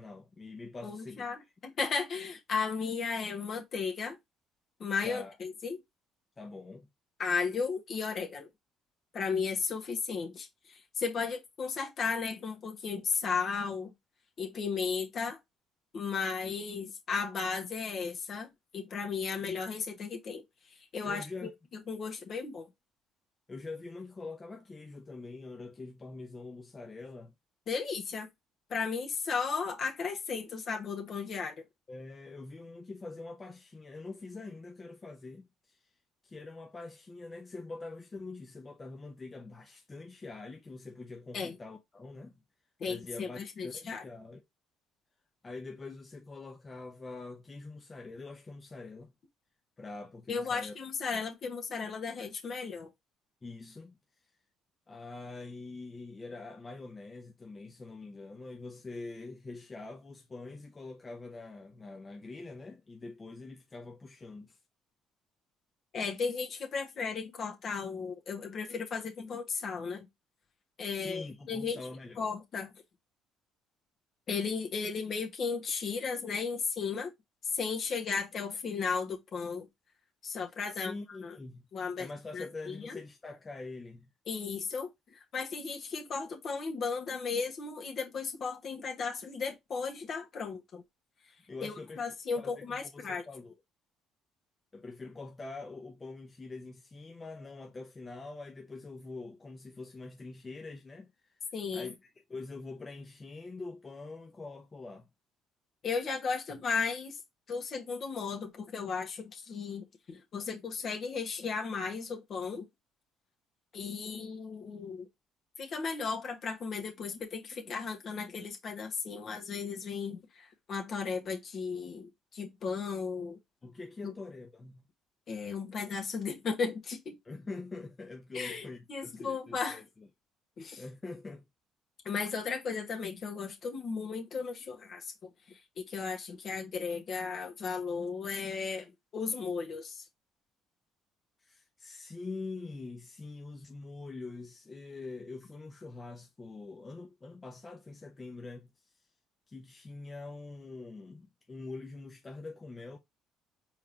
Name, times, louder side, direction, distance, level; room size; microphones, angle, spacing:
voice 1, 0.0-1.3 5.0-5.4 6.4-6.9 21.0-21.5 23.5-27.3 31.9-35.9 36.2-42.4 42.8-44.4 45.4-49.1 49.8-50.8 51.1-51.3 51.8-51.9 53.4-54.0 54.9-64.6 70.9-72.3 80.7-81.6 82.0-84.1 91.3-92.0 92.4-93.5 94.7-101.4 101.7-105.1 123.6-124.8 127.2-130.1 130.8-131.5 141.4-148.9 149.5-153.0, left 3 dB, 30° left, 0.8 m, -44 dB
voice 2, 0.8-4.2 4.8-5.8 7.2-8.5 9.1-13.9 14.4-15.4 15.9-20.4 20.7-21.3 21.7-22.7 27.7-28.3 28.7-31.6 41.3-41.6 42.8-44.0 50.3-52.9 65.9-70.1 70.8-71.8 72.2-72.7 74.3-77.1 77.5-79.7 80.2-80.9 81.2-81.3 81.7-82.1 82.3-83.0 84.3-90.8 91.6-93.3 101.5-101.9 105.8-107.2 107.5-112.7 113.7-115.1 115.6-123.4 124.0-124.1 125.3-127.2 128.3-129.8 130.6-130.8 132.0-140.0, left 5 dB, 55° left, 1.6 m, -35 dB
4.6 x 3.6 x 2.9 m
supercardioid pair, 75°, 0 cm